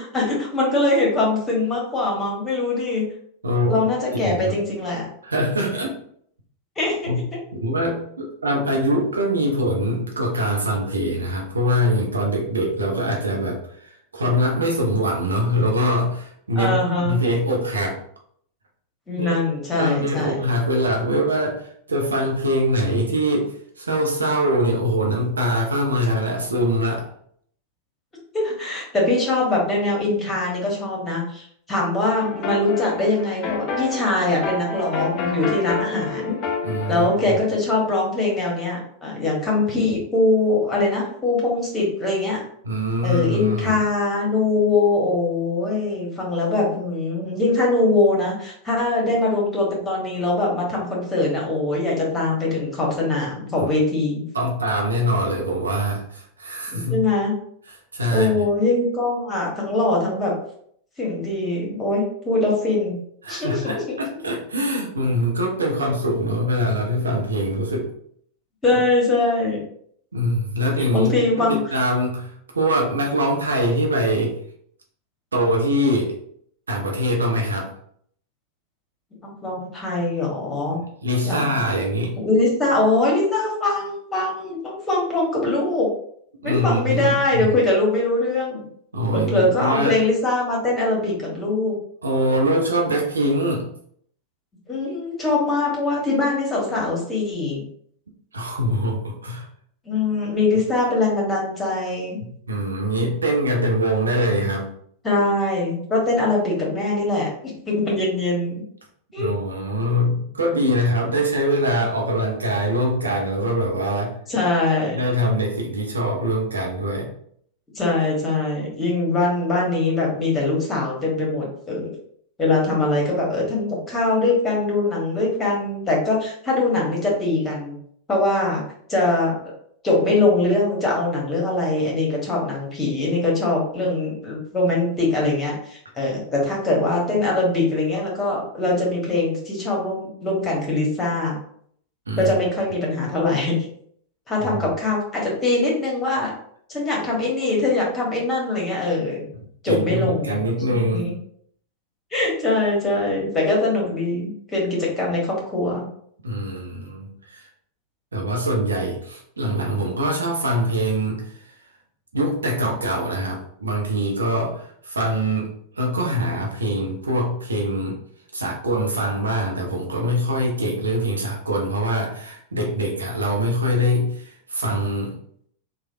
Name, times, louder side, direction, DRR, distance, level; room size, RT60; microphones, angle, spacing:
voice 1, 0.0-3.0 3.7-5.0 6.8-7.2 16.6-17.2 19.1-20.3 28.3-36.4 36.9-42.4 43.0-54.2 56.7-57.3 58.1-60.3 61.0-63.0 63.3-63.9 68.6-69.6 70.9-71.6 79.2-80.8 81.2-81.5 82.2-85.9 86.4-88.7 89.1-91.8 94.7-97.6 99.8-102.2 105.0-107.3 107.7-108.6 109.1-109.3 114.3-115.0 117.7-121.9 122.4-127.8 128.1-128.6 128.9-129.3 129.8-141.4 142.2-143.5 144.3-146.3 146.7-149.2 149.6-150.4 150.9-151.1 152.1-155.9, left 2 dB, 15° left, -3 dB, 1.2 m, -22 dB
voice 2, 4.2-4.5 5.2-5.9 7.1-7.2 7.6-18.0 19.2-19.4 19.8-27.0 36.6-37.4 42.6-43.8 53.6-53.7 54.3-57.0 57.7-58.5 63.2-67.9 70.1-74.4 75.3-76.2 76.7-77.7 81.0-82.2 86.4-87.5 88.9-90.0 92.0-93.7 98.3-99.5 102.5-104.7 109.2-114.2 114.9-117.1 142.1-142.3 144.4-144.6 149.7-151.1 156.2-157.5 158.1-161.4 162.1-168.0 168.3-175.2, equal, 75° right, 0 dB, 0.6 m, -23 dB
sound 1, 32.2-37.4, left 4 dB, 35° left, 0.4 m, -28 dB
3.1 x 2.3 x 2.6 m, 0.64 s
figure-of-eight pair, 90°, 0 cm